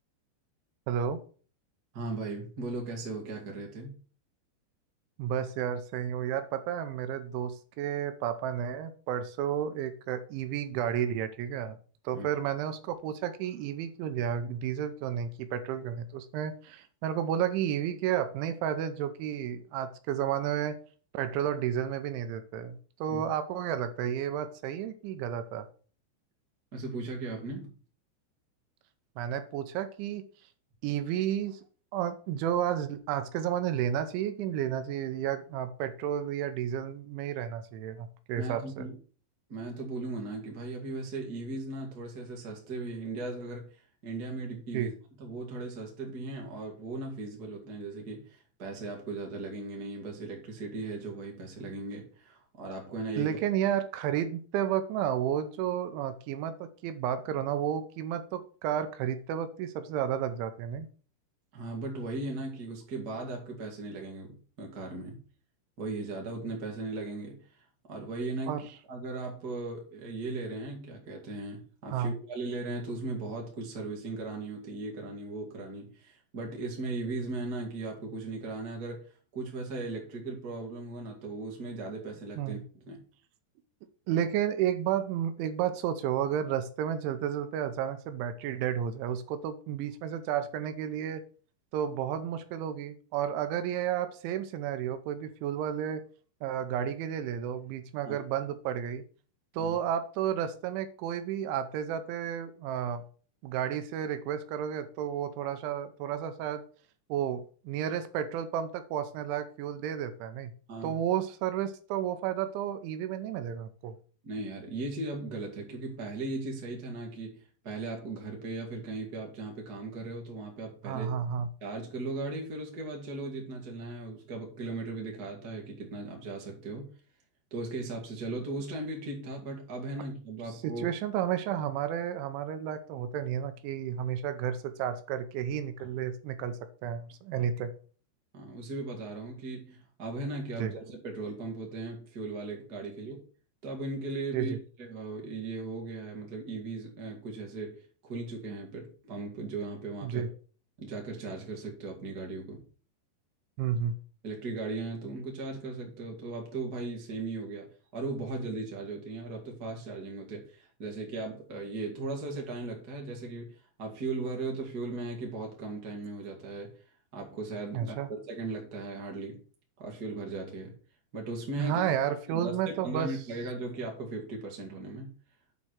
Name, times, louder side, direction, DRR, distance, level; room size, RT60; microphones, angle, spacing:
voice 1, 0.9-1.2 5.2-11.8 12.1-20.8 21.1-25.7 29.2-30.2 30.8-31.6 31.9-38.9 44.7-44.9 53.2-60.9 68.5-68.6 71.9-72.2 82.4-82.6 84.1-91.2 91.7-96.0 96.4-99.0 99.5-103.0 103.4-106.6 107.1-110.5 110.8-113.9 120.8-121.5 130.6-137.7 140.5-140.7 144.3-144.6 150.0-150.3 153.6-153.9 167.7-168.1 171.6-173.1, right 9 dB, 85° right, 10 dB, 3.1 m, -32 dB
voice 2, 1.9-4.0 12.1-12.3 23.1-23.2 26.7-27.7 38.3-39.0 39.5-43.7 44.0-44.9 45.2-53.4 61.5-65.2 65.8-67.4 67.9-83.0 98.0-98.2 99.6-99.8 110.7-110.9 114.2-121.1 121.6-126.9 127.5-130.8 137.4-137.5 138.3-143.2 143.6-144.5 144.8-150.3 150.8-152.6 154.2-166.7 167.1-169.4 169.8-170.7 171.1-171.8 172.3-175.1, right 3 dB, 35° right, 0 dB, 1.6 m, -37 dB
8.9 x 4.2 x 6.3 m, 0.40 s
omnidirectional pair, 5.5 m